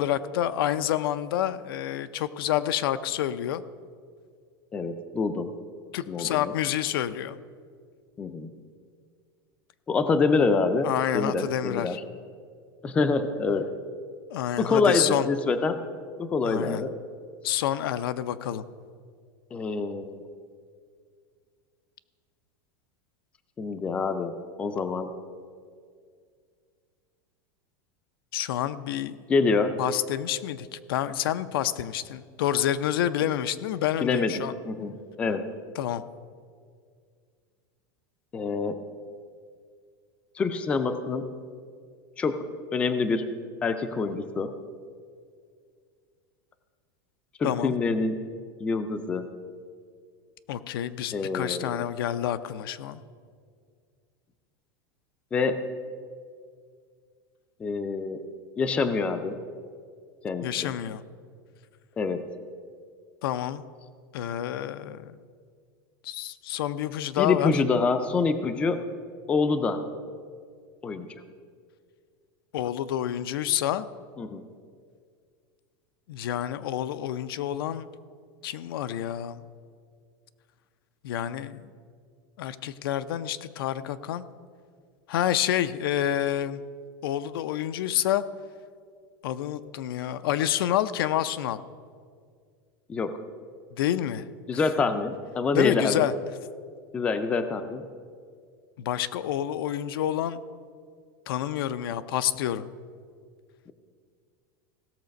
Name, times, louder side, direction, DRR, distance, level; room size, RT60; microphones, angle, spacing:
voice 1, 0.0-3.6 5.9-7.4 10.8-12.0 14.3-15.3 16.4-16.8 17.4-18.6 28.3-29.2 29.8-34.5 35.8-36.0 47.4-47.8 50.5-53.0 60.4-61.0 63.2-63.6 64.1-65.1 66.0-67.6 72.5-73.9 76.1-77.9 78.4-79.4 81.0-81.7 82.4-84.2 85.1-86.6 87.0-88.2 89.2-91.6 93.7-94.2 94.5-94.6 95.5-96.1 98.8-100.4 101.3-102.7, left 11 dB, 80° left, 13 dB, 0.5 m, -28 dB
voice 2, 4.7-5.5 6.1-6.5 8.2-8.5 9.9-12.0 12.8-13.7 14.6-15.8 16.2-16.9 19.5-20.2 23.6-24.3 24.6-25.1 29.3-29.7 34.0-35.5 38.3-38.8 40.4-41.3 42.2-42.4 42.7-43.3 43.6-44.5 47.4-48.2 48.6-49.3 51.1-51.8 55.3-55.6 57.6-58.2 58.6-59.4 60.2-60.7 62.0-62.2 67.2-68.8 69.3-69.8 70.8-71.1 74.2-74.4 92.9-93.2 94.5-96.1 96.9-97.8, left 4 dB, 10° left, 9 dB, 0.3 m, -26 dB
16.5 x 6.6 x 5.2 m, 2.1 s
supercardioid pair, 175°, 12 cm